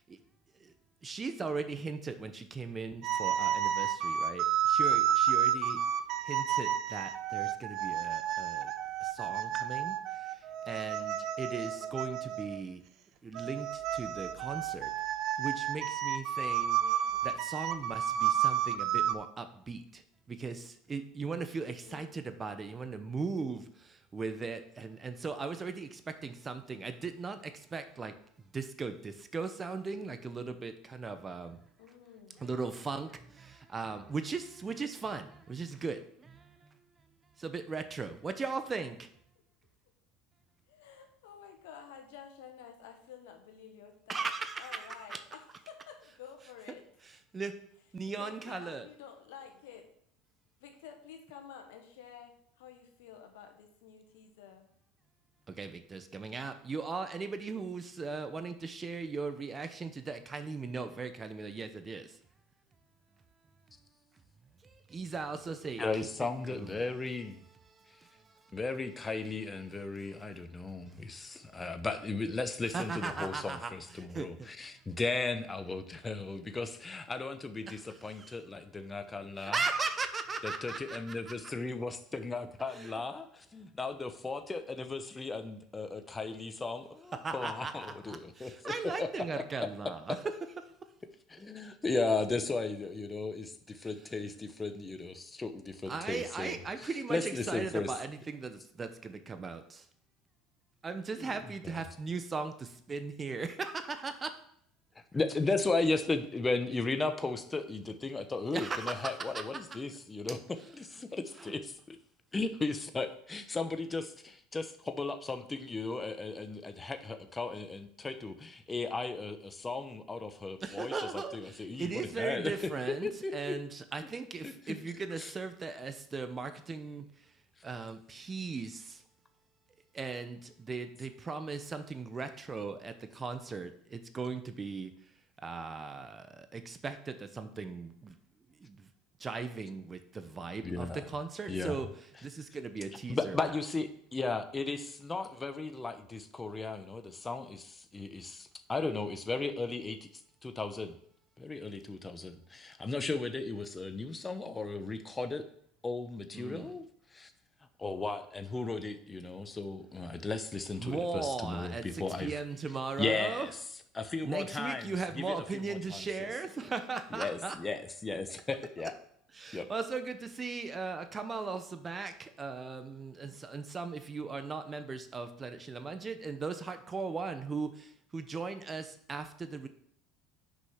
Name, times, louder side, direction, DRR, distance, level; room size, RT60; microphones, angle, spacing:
voice 1, 1.0-5.8 6.3-8.7 9.0-10.0 10.7-12.8 13.2-13.7 13.9-14.9 15.4-16.8 17.2-19.8 20.3-23.6 24.1-27.4 27.7-28.1 28.5-31.6 32.4-36.4 37.4-39.0 44.1-45.2 47.3-47.5 47.9-48.9 55.6-62.1 64.9-65.8 66.2-66.8 72.7-74.5 77.7-77.8 78.2-78.4 79.4-81.3 82.7-83.0 87.1-90.2 95.9-99.8 100.8-104.3 108.5-109.6 110.3-110.4 111.4-111.5 120.6-127.1 127.6-129.0 129.9-134.9 135.4-136.2 136.5-138.1 139.2-141.9 142.2-143.5 156.3-156.7 160.8-163.5 164.2-167.6 169.3-177.7 178.1-179.7, right 4 dB, 25° right, 9 dB, 0.9 m, -38 dB
sound 1, 3.0-12.6 13.4-19.2, right 10 dB, 60° right, 0.5 m, -31 dB
voice 2, 11.8-12.2 16.8-17.3 21.8-22.5 31.8-32.4 40.7-44.3 44.6-46.8 48.1-49.9 50.6-54.7, left 8 dB, 80° left, 5 dB, 1.3 m, -51 dB
voice 3, 65.8-67.4 68.5-79.6 80.4-88.7 89.0-89.2 91.3-97.9 101.2-101.3 101.6-101.7 105.1-110.4 110.8-112.0 112.3-121.0 121.3-122.5 123.0-123.6 124.4-124.7 125.2-125.3 140.6-141.1 141.5-141.8 143.1-150.1 150.4-150.9 151.4-155.4 155.8-156.8 157.1-157.3 157.8-161.7 162.0-162.4 163.0-163.5 163.9-166.0 167.1-168.9 169.5-169.7, left 3 dB, 20° left, 9 dB, 0.8 m, -36 dB
6.4 x 5.3 x 5.9 m, 0.67 s
hypercardioid pair, 85°, 0 cm